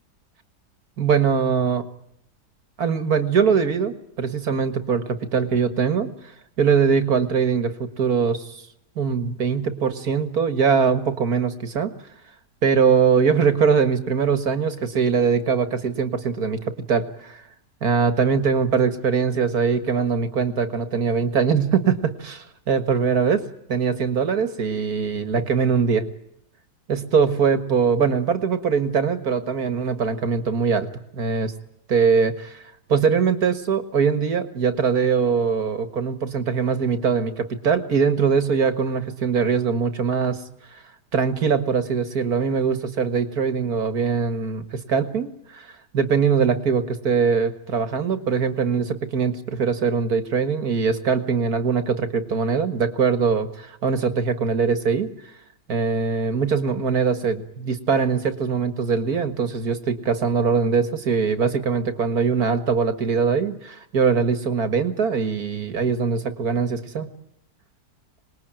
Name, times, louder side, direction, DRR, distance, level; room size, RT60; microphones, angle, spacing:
voice 1, 1.0-1.8 2.8-6.1 6.6-8.5 9.0-11.9 12.6-17.4 17.8-26.1 26.9-31.5 31.9-32.6 32.9-40.4 41.1-55.1 55.7-67.1, right 6 dB, 65° right, 10 dB, 2.2 m, -22 dB
26.5 x 20.5 x 9.1 m, 0.76 s
omnidirectional pair, 1.8 m